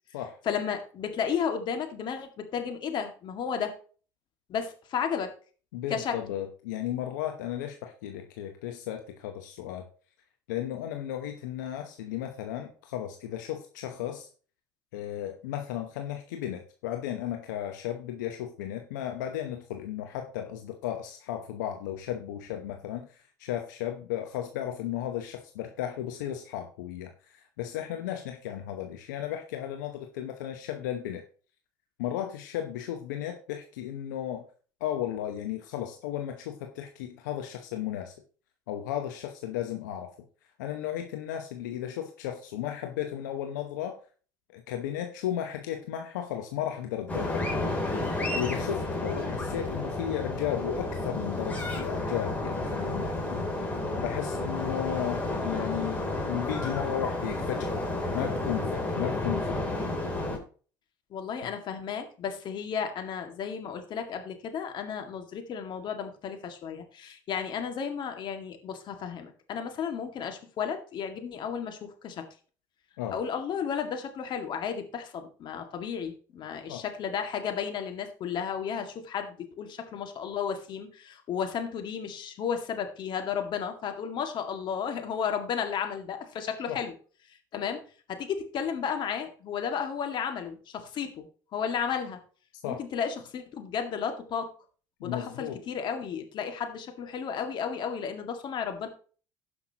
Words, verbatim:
صح. فلما بتلاقيها قدامك دماغك بتترجم ايه ده، ما هو ده بس فعجبك كشكل. بالضبط. يعني مرات أنا ليش بحكي لك هيك، ليش سألتك هذا السؤال؟ لأنه أنا من نوعية الناس اللي مثلا خلص إذا شفت شخص آه، مثلا خلينا نحكي بنت، بعدين أنا كشاب بدي أشوف بنت، ما بعدين ندخل إنه حتى الأصدقاء الأصحاب في بعض، لو شاب وشاب مثلا شاف شاب خلص بيعرف إنه هذا الشخص برتاح له بصير أصحاب هو وياه. بس إحنا بدناش نحكي عن هذا الإشي، أنا بحكي على نظرة مثلا الشاب للبنت. مرات الشاب بشوف بنت بيحكي إنه آه والله يعني خلص أول ما تشوفها بتحكي هذا الشخص المناسب أو هذا الشخص اللي لازم أعرفه. أنا من نوعية الناس اللي إذا شفت شخص وما حبيته من أول نظرة كبنت، شو ما حكيت معها خلص ما راح أقدر أتقبل. إذا شفت حسيت إنه في إعجاب وأكثر من درجة إعجاب، بحس إنه يعني بيجي مرة واحدة فجأة ما بكون ما بكون فاهم. والله انا فاهماك، بس هي انا زي ما قلت لك قبل كده انا نظرتي للموضوع ده مختلفة شوية. يعني انا زي ما يعني بص هفهمك، انا مثلا ممكن اشوف ولد يعجبني اول ما اشوفه كشكل، آه اقول الله الولد ده شكله حلو، عادي بتحصل، ما طبيعي، ما صح الشكل ده حاجة باينة للناس كلها، ويا هتشوف حد تقول شكله ما شاء الله وسيم، ووسامته دي مش هو السبب فيها، ده ربنا، فهتقول ما شاء الله هو ربنا اللي عمل ده فشكله حلو. صح تمام. هتيجي تتكلم بقى معاه، هو ده بقى هو اللي عمله، شخصيته هو اللي عملها، ممكن صح تلاقي شخصيته بجد لا تطاق. وده حصل مزبوط. كتير قوي، تلاقي حد شكله حلو قوي قوي قوي لان ده صنع ربنا.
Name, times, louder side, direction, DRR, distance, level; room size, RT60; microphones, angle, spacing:
voice 1, 0.5-3.7 4.5-5.3 5.9-6.1 49.2-49.3 61.1-72.2 73.1-86.9 87.5-87.8 88.1-91.3 91.5-92.2 92.6-94.5 95.0-98.9, left 7 dB, 55° left, 5 dB, 2.0 m, -33 dB
voice 2, 5.7-9.8 10.5-14.3 14.9-31.2 32.0-34.4 34.8-38.1 38.7-40.1 40.6-44.0 44.5-47.6 48.3-53.7 54.0-56.0 56.3-57.8 58.1-59.6 73.0-73.2 76.7-76.8 86.7-86.8 92.6-92.8 95.0-95.6, left 11 dB, 85° left, 4 dB, 1.0 m, -34 dB
sound 1, 47.1-60.4, left 2 dB, 15° left, 3.2 m, -31 dB
16.0 x 5.9 x 2.9 m, 0.39 s
hypercardioid pair, 75°, 10 cm